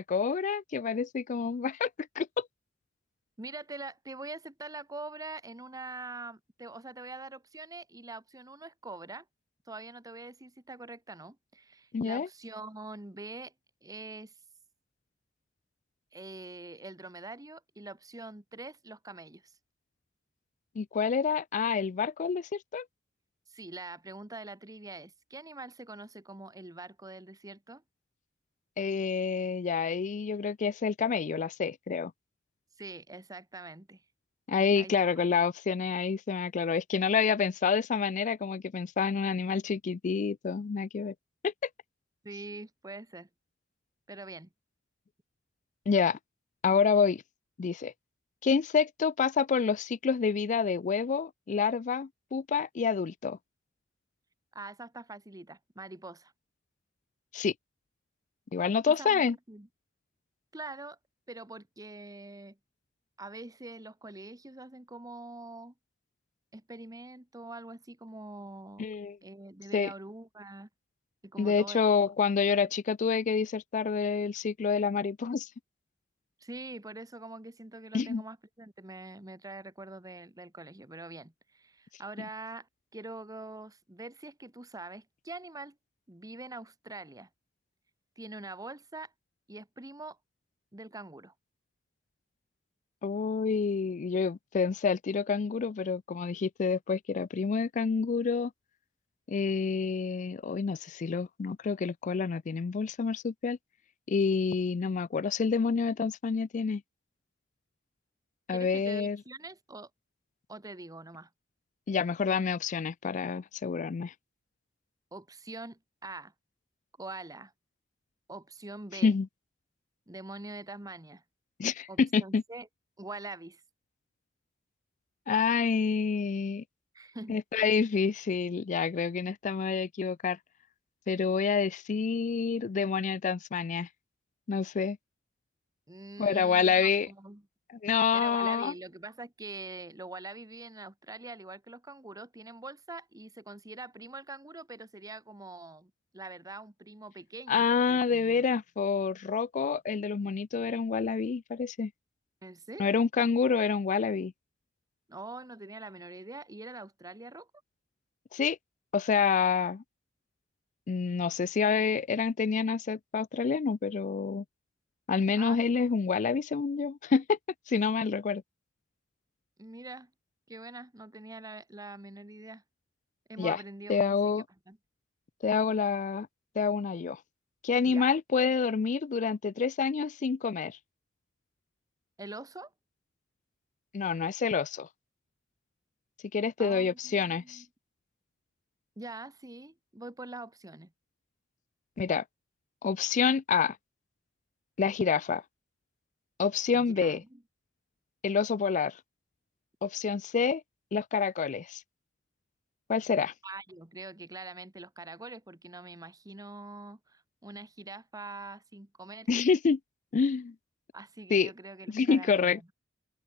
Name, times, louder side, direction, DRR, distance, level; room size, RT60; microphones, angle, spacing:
voice 1, 0.0-2.5 11.9-12.3 20.8-22.9 28.8-32.1 34.5-41.1 41.4-41.7 45.9-46.2 46.6-47.2 47.6-47.9 48.4-53.4 57.3-57.5 58.5-59.4 68.8-69.2 69.7-69.9 71.4-75.5 77.9-78.2 93.0-98.5 99.3-103.6 104.1-106.8 108.5-109.2 111.9-114.1 119.0-119.3 121.6-122.4 125.3-126.6 127.3-130.4 131.1-133.9 134.5-135.0 136.2-137.1 137.8-138.7 147.5-151.9 152.8-154.3 158.3-158.6 158.9-159.8 160.9-164.4 165.1-167.4 167.7-168.4 173.4-173.6 173.9-174.4 175.4-176.3 176.6-177.2 177.6-180.8 183.9-184.9 186.3-187.6 192.0-192.2 192.8-193.8 194.8-195.4 196.4-197.2 198.2-199.0 199.8-200.6 200.9-201.8 202.9-203.3 209.3-209.8 210.1-210.5 211.3-211.5 211.9-212.7, left 6 dB, 40° left, 0.3 m, -28 dB
voice 2, 3.4-9.2 9.7-13.5 13.8-14.3 16.1-19.5 23.5-27.8 32.8-34.0 34.8-34.9 42.2-43.3 44.1-44.5 54.5-56.3 58.7-59.2 59.5-59.7 60.5-61.0 61.3-62.6 63.2-65.7 66.5-68.9 69.2-70.7 71.2-71.8 72.5-72.6 76.4-82.7 82.9-85.8 86.1-87.3 88.2-89.1 89.5-90.2 90.7-91.3 108.5-109.9 110.5-111.3 115.1-116.3 117.0-117.5 118.3-119.2 120.1-121.2 121.9-122.7 123.0-123.6 126.9-127.7 135.9-137.4 138.1-148.5 152.4-152.9 155.1-157.5 165.4-165.8 169.6-170.1 170.5-172.6 173.3-174.3 174.7-174.8 177.8-178.1 182.2-182.7 186.6-187.7 189.0-190.9 196.7-197.4 203.4-209.3 210.9-212.7, right 2 dB, 20° right, 1.4 m, -44 dB
open air
head